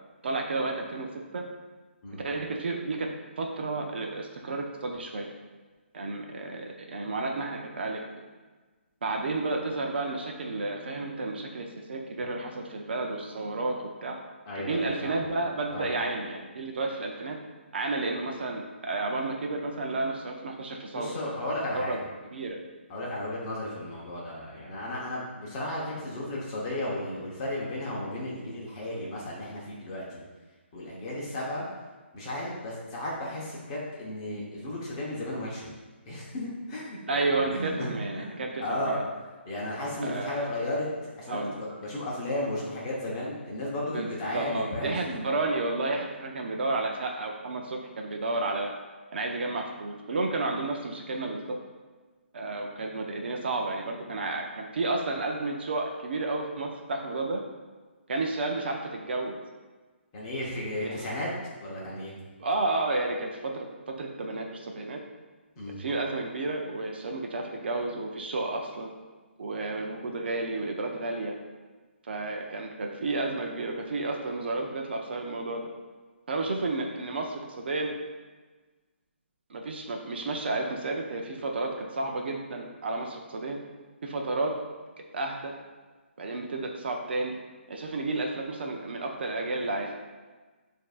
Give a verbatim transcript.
طالع كده لغايه ألفين وستة. مم. بالتالي دي كانت في- دي كانت فتره استقرار اقتصادي شويه. يعني آه، يعني معاناتنا احنا كانت اقل كتير. بعدين بدات تظهر بقى المشاكل، آه، فاهم انت المشاكل السياسيه الكبيره اللي حصلت في البلد والثورات وبتاع. ايوه، فجيل ايوه، الالفينات فاهمك. بقى بدا فاهمك. يعاني، يعني الجيل اللي اتولد في الالفينات عانى، لانه مثلا آه، عقبال ما كبر مثلا لقى نفسه ألفين وحداشر في بص، ثوره، هقول لك على ثوره حاجه. كبيره. هقول لك على وجهة نظري في الموضوع ده. يعني انا انا بصراحه حته الظروف الاقتصاديه وال- والفرق ما بينها وما بين الجيل الحالي مثلا اللي احنا فيه دلوقتي والاجيال السابقه، مش عارف، بس ساعات بحس بجد ان الظروف الاقتصاديه من زمان وحشه. ايوه يعني انت كده فهمان، انت كده بتفهم اه، يعني. يعني انا حاسس ان مفيش حاجه آه اتغيرت، عشان انا كنت ب- بشوف افلام وبشوف حاجات زمان الناس برضو كانت بتعاني، بالظبط، فاهم؟ يحيى الفخراني، والله يحيى الفخراني كان بيدور على شقه، ومحمد صبحي كان بيدور على، كان عايز يجمع فلوس، كلهم كانوا عندهم نفس مشاكلنا بالظبط. آه وكانت مد- الدنيا صعبه يعني. برضو كان ع- كان في اصلا ازمه شقق كبيره قوي في مصر بتاعت الموضوع ده. كان الشباب مش عارفه تتجوز كان ايه في يعني. التسعينات ولا كان ايه؟ اه اه يعني كانت في فتره فتره الثمانينات والسبعينات. كانت امم. في ازمه كبيره، والشباب ما كانتش عارفه تتجوز، ومفيش شقق اصلا، والموجود غالي والايجارات غاليه. فكان كان في ازمه كبيره، وكان في اصلا مظاهرات بتطلع بسبب الموضوع ده. فانا بشوف ان ان مصر اقتصاديا مفيش مف- مش ماشيه على رتم ثابت. هي في فترات كانت صعبه جدا على مصر اقتصاديا، في فترات كانت اهدى، بعدين بتبدا تصعب تاني. يعني شايف ان جيل الالفينات مثلا من اكتر الاجيال اللي عانت.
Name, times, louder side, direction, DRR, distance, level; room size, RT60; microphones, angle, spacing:
voice 1, 0.2-1.4 2.2-3.1 3.4-5.3 5.9-8.2 9.0-14.2 14.5-17.4 17.7-21.2 21.7-22.0 22.2-22.6 37.1-39.0 40.0-40.5 41.3-41.6 43.9-48.7 49.1-51.6 52.3-57.4 58.1-59.4 60.8-61.1 62.4-65.0 65.8-68.9 69.4-71.3 72.0-75.7 76.3-77.9 79.5-83.6 84.0-84.6 85.1-85.5 86.2-87.4 87.7-90.0, right 2 dB, 55° right, 2 dB, 0.6 m, -31 dB
voice 2, 14.5-15.2 15.7-16.0 20.9-22.0 22.9-30.2 30.7-31.6 32.1-35.7 36.1-39.0 39.4-45.2 60.1-61.3 61.6-62.1 65.6-65.8, left 1 dB, 20° left, -5 dB, 0.9 m, -34 dB
7.3 x 2.7 x 2.4 m, 1.3 s
hypercardioid pair, 165°, 7 cm